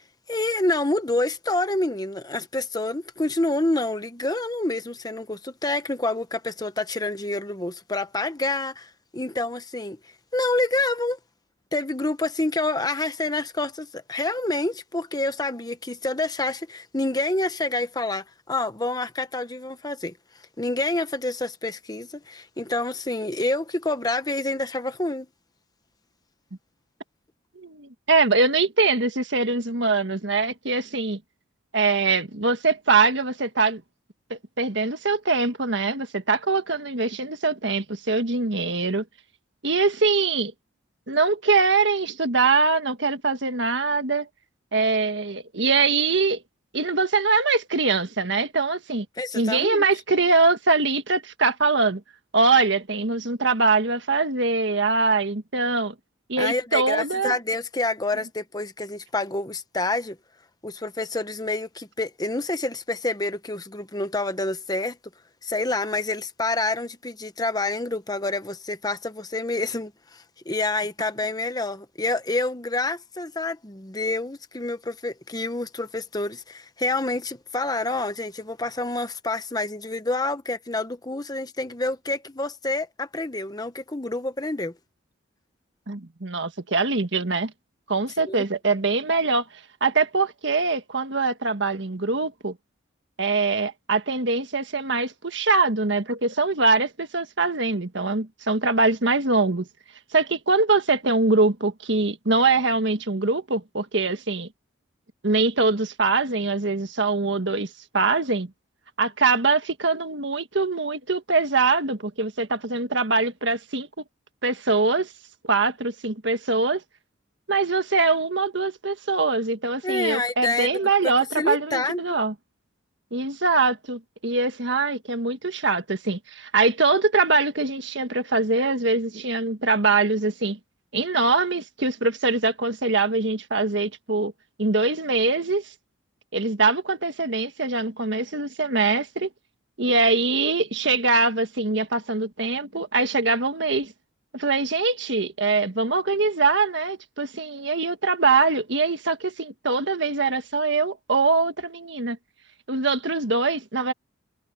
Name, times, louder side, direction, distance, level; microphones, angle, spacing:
voice 1, 0.3-10.0 10.3-11.2 11.7-20.1 20.6-25.3 49.2-49.8 56.4-60.2 60.6-65.0 65.4-84.7 88.3-88.4 119.8-120.7 121.0-122.0, left 2 dB, 20° left, 1.0 m, -27 dB
voice 2, 27.6-31.2 31.7-33.8 34.3-39.0 39.6-40.5 41.1-44.3 44.7-46.4 46.7-49.0 49.3-52.0 52.3-55.9 56.3-57.3 85.9-87.5 87.9-89.4 89.8-92.5 93.2-99.6 100.1-104.5 105.2-107.7 107.9-108.5 109.0-113.9 114.4-115.1 115.5-116.8 117.5-122.3 123.1-130.6 130.9-134.3 134.6-135.6 136.3-139.3 139.8-143.9 144.3-152.2 152.7-153.9, right 3 dB, 65° right, 1.6 m, -23 dB
head